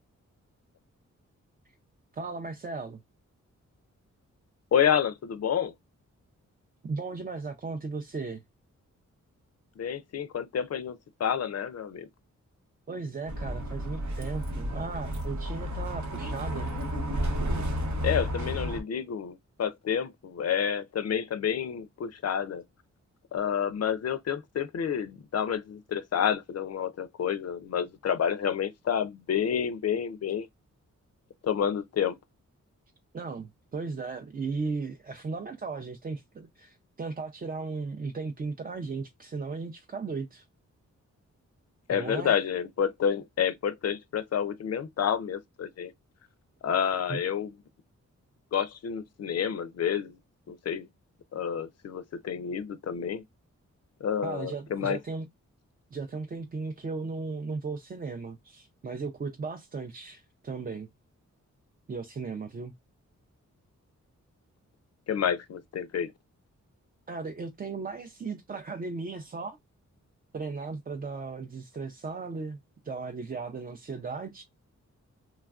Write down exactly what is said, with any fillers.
Fala, Marcelo. Oi, Alan, tudo bom? Bom demais a conta e você? Bem, sim, quanto tempo a gente não se fala, né, meu amigo? Pois é, cara, faz muito tempo. Ah, a rotina tá puxada. É, eu também não lhe ligo faz tempo, é, também tá bem puxada. Ah, mas eu tento sempre dar uma desestressada, fazer alguma outra coisa, mas o trabalho realmente tá bem, bem, bem tomando tempo. Não, pois é. E é fundamental, a gente tem que tentar tirar um, um tempinho pra gente, porque senão a gente fica doido, É não é? verdade, é importante, é importante para a saúde mental mesmo da gente. Ah, eu gosto de ir no cinema às vezes, não sei, ah, se você tem ido também. Cara, Ah, já, que já mais? tem, um- já tem um tempinho que eu não, não vou ao cinema, mas eu curto bastante também ir ao cinema, viu? Que mais que você tem feito? Cara, eu tenho mais ido pra academia só. Treinado para dar uma desestressada, dar uma aliviada na ansiedade.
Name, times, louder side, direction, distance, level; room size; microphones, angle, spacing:
voice 1, 2.1-3.0 6.8-8.4 12.9-16.7 33.1-40.5 41.9-42.4 47.1-47.2 54.2-55.3 55.9-60.9 61.9-62.7 67.1-69.6 70.3-72.6 72.8-74.4, right 4 dB, 30° right, 0.4 m, -36 dB
voice 2, 4.7-5.7 9.8-12.1 18.0-22.6 23.3-30.5 31.4-32.2 41.9-45.9 46.6-47.5 48.5-50.2 50.5-50.9 51.3-53.2 54.0-55.0 65.1-66.1, left 8 dB, 55° left, 0.4 m, -29 dB
Bus, 13.3-18.8, equal, 70° right, 0.9 m, -31 dB
3.1 x 2.3 x 2.3 m
cardioid pair, 80°, 30 cm